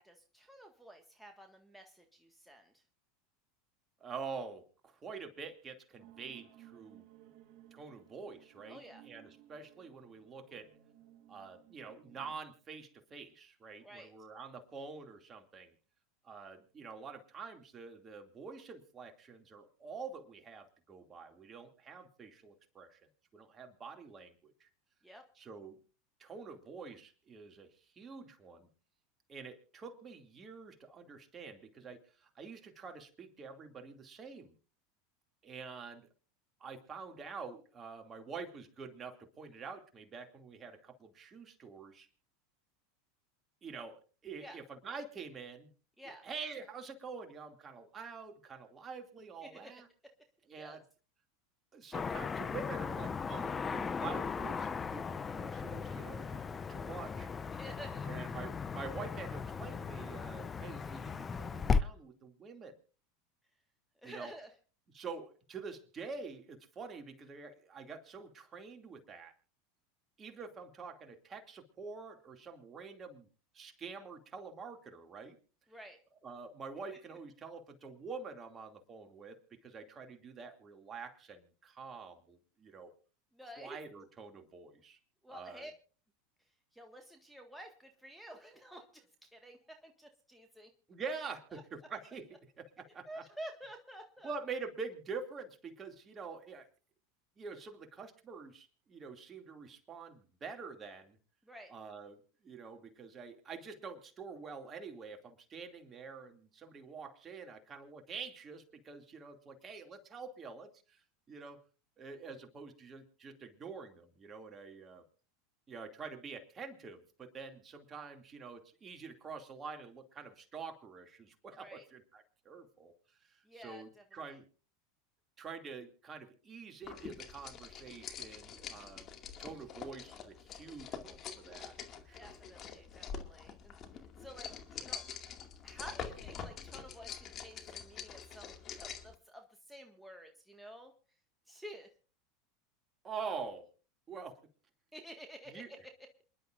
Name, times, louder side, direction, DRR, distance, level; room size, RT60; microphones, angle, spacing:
voice 1, 0.0-2.8 8.7-9.0 13.8-14.1 25.0-25.2 44.4-44.6 46.0-46.3 49.4-49.7 50.0-50.1 50.6-50.8 57.5-58.1 64.0-64.5 75.7-76.0 83.3-84.1 85.2-85.7 86.7-90.7 91.5-91.6 92.9-94.3 101.5-101.7 121.6-121.9 123.4-124.2 132.1-135.0 135.6-140.9 141.5-141.9 144.9-146.1, equal, ahead, 2 dB, 1.8 m, -51 dB
voice 2, 4.0-7.1 7.7-10.7 11.3-15.7 16.2-23.0 23.3-24.7 25.4-25.8 26.2-27.7 28.0-28.7 29.3-34.5 35.4-36.1 36.6-42.1 43.6-45.7 46.2-49.9 50.5-50.8 51.7-56.4 56.7-57.3 58.1-62.8 64.0-64.3 64.9-69.3 70.2-73.3 73.5-75.4 76.2-82.9 83.6-85.0 85.3-85.7 90.9-93.0 94.2-96.7 97.4-101.2 101.7-111.0 111.3-111.6 112.0-115.0 115.7-122.9 123.3-124.4 125.4-132.4 143.0-143.7 144.1-144.4 145.5-145.7, right 5 dB, 30° right, 5 dB, 2.6 m, -47 dB
sound 1, 6.0-12.4, right 12 dB, 55° right, 2.4 m, -59 dB
Car passing by / Traffic noise roadway noise, 51.9-61.8, left 5 dB, 25° left, 0.7 m, -37 dB
sound 2, 126.8-139.1, left 7 dB, 40° left, 2.2 m, -46 dB
27.5 x 11.5 x 2.6 m, 0.37 s
hypercardioid pair, 95°, 0 cm